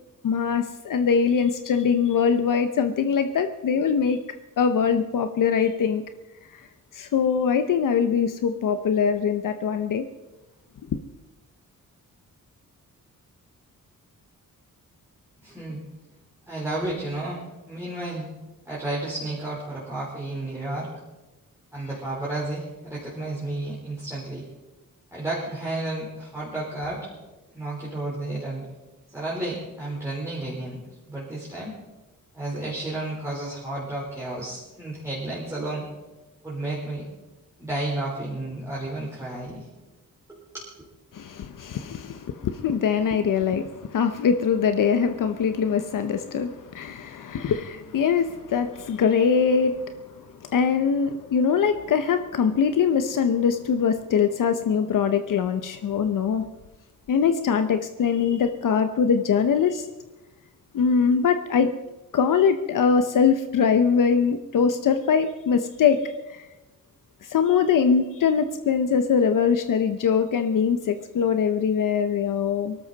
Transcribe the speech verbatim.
Mars and the aliens trending worldwide, something like that. They will make a world popular, I think. So I think I will be so popular in that one day. Hmm. I love it, you know. Meanwhile, I try to sneak out for a coffee in New York, and the paparazzi recognize me instantly. I duck behind a hot dog cart, knock it over there, and suddenly I'm trending again. But this time, as Ed Sheeran causes hot dog chaos, the headlines alone would make me die laughing or even cry. Then I realized halfway through the day I have completely misunderstood. Yes, that's great. And you know, like I have completely misunderstood was Telsa's new product launch. Oh no. And I start explaining the car to the journalist. Mm, but I call it a self driving toaster by mistake. Somehow the internet spins as a revolutionary joke and memes explode everywhere. Yo.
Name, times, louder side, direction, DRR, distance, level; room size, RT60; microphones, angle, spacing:
voice 1, 0.2-4.2 4.6-6.0 6.5-6.6 6.9-10.0 41.1-49.8 50.4-56.4 57.1-59.9 60.7-61.7 62.1-66.5 67.3-72.8, left 6 dB, 70° left, 9 dB, 0.8 m, -22 dB
voice 2, 15.4-15.8 16.5-18.3 18.7-20.9 21.7-24.5 25.1-27.1 27.5-28.6 29.1-30.8 31.1-31.7 32.3-35.8 36.4-37.1 37.6-39.7 40.3-40.7, right 2 dB, 10° right, -7 dB, 3.8 m, -32 dB
23.5 x 12.5 x 4.1 m, 1.1 s
wide cardioid pair, 180°, 33 cm